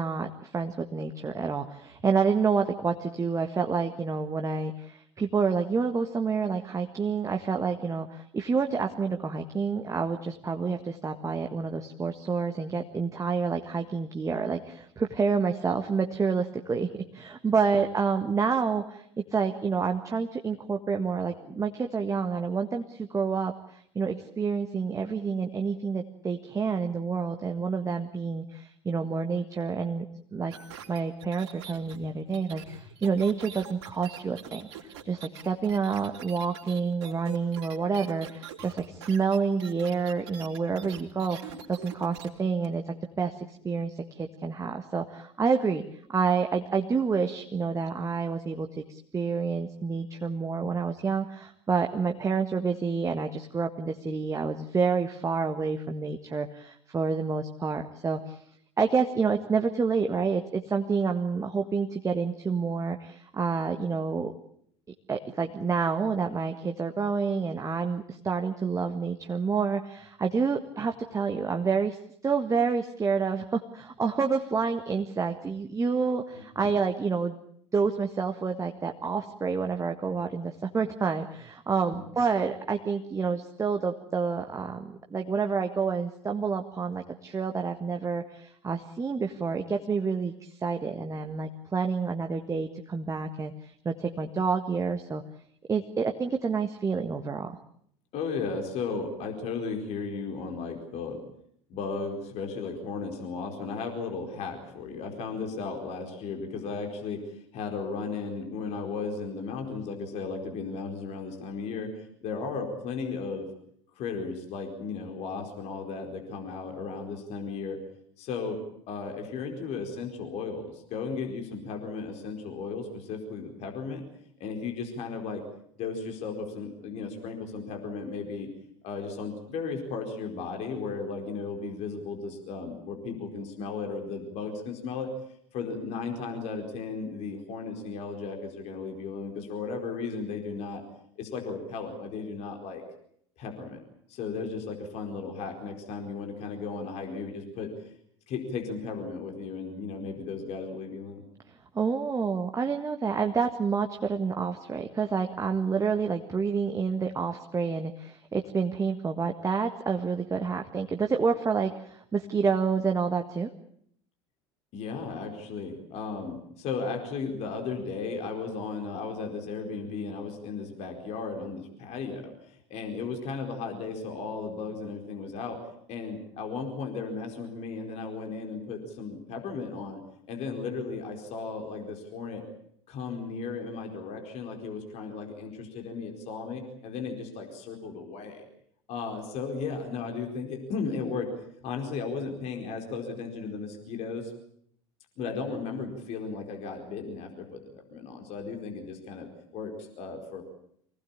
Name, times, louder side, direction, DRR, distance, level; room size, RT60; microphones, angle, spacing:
voice 1, 0.0-19.0 19.3-30.0 30.3-30.5 30.9-45.8 46.1-58.4 58.8-64.3 65.1-72.0 72.2-77.4 77.7-95.2 95.7-97.6 151.7-163.5, right 5 dB, 20° right, 5 dB, 1.6 m, -28 dB
sound 1, 30.5-42.3 42.6-42.7, right 8 dB, 60° right, 3.7 m, -44 dB
voice 2, 98.1-101.2 101.7-113.5 114.0-117.8 118.2-118.6 118.9-124.0 124.4-125.4 125.8-128.5 128.8-135.1 135.5-140.8 141.2-142.8 143.4-143.8 144.1-147.9 148.3-151.2 164.7-175.6 175.9-180.0 180.3-182.4 182.9-188.4 188.9-191.3 191.6-194.3 195.2-200.4, left 4 dB, 45° left, 3 dB, 4.6 m, -35 dB
25.5 x 19.0 x 8.7 m, 0.67 s
figure-of-eight pair, 75°, 15 cm